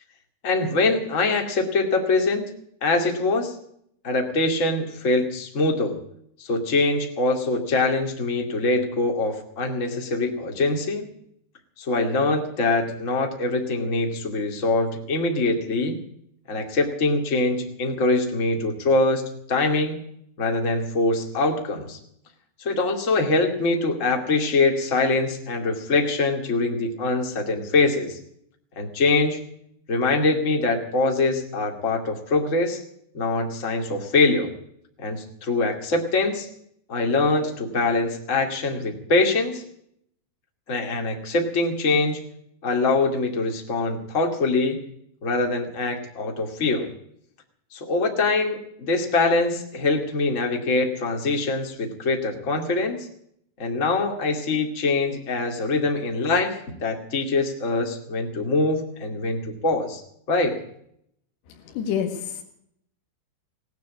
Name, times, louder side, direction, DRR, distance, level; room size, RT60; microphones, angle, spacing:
voice 1, 0.4-2.5 2.8-3.5 4.0-6.0 6.4-11.1 11.8-15.9 16.5-19.2 19.5-20.0 20.4-22.0 22.6-28.2 28.7-29.4 29.9-32.8 33.1-34.5 35.0-36.5 36.9-39.6 40.7-42.2 42.6-44.8 45.2-46.9 47.7-53.1 53.6-60.0 60.3-60.6, left 3 dB, 35° left, 2 dB, 1.1 m, -23 dB
voice 2, 61.7-62.4, left 8 dB, 70° left, 2 dB, 3.8 m, -27 dB
17.5 x 9.5 x 8.3 m, 0.70 s
omnidirectional pair, 5.3 m